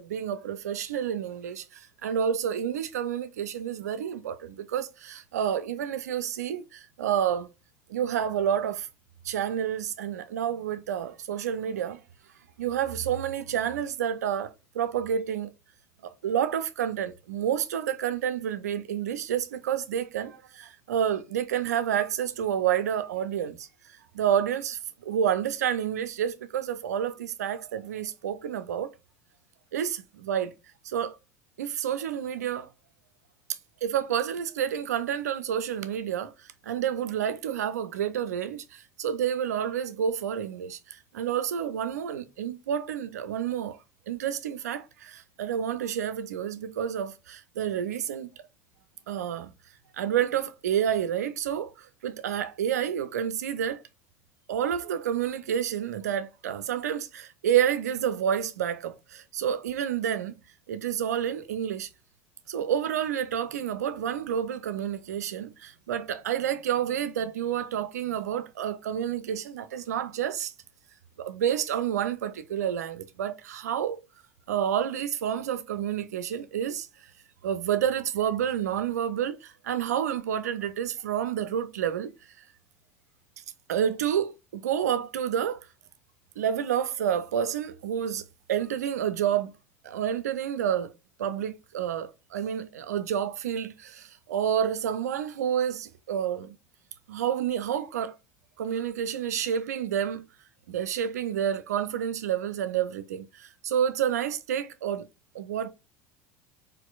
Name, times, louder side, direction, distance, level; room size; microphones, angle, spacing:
voice 1, 0.0-7.5 7.9-8.9 9.2-12.0 12.6-15.5 16.2-23.7 24.1-28.9 29.7-30.5 30.8-31.2 31.6-32.7 33.8-43.8 44.1-48.3 49.1-49.5 50.0-53.8 54.5-60.3 60.7-61.9 62.5-70.5 71.2-74.0 74.5-76.9 77.4-82.1 83.7-85.6 86.4-89.5 89.8-90.9 91.2-96.5 97.1-98.1 98.6-100.3 100.7-105.1 105.3-105.7, right 9 dB, 80° right, 0.4 m, -29 dB
4.2 x 2.6 x 2.3 m
hypercardioid pair, 75°, 9 cm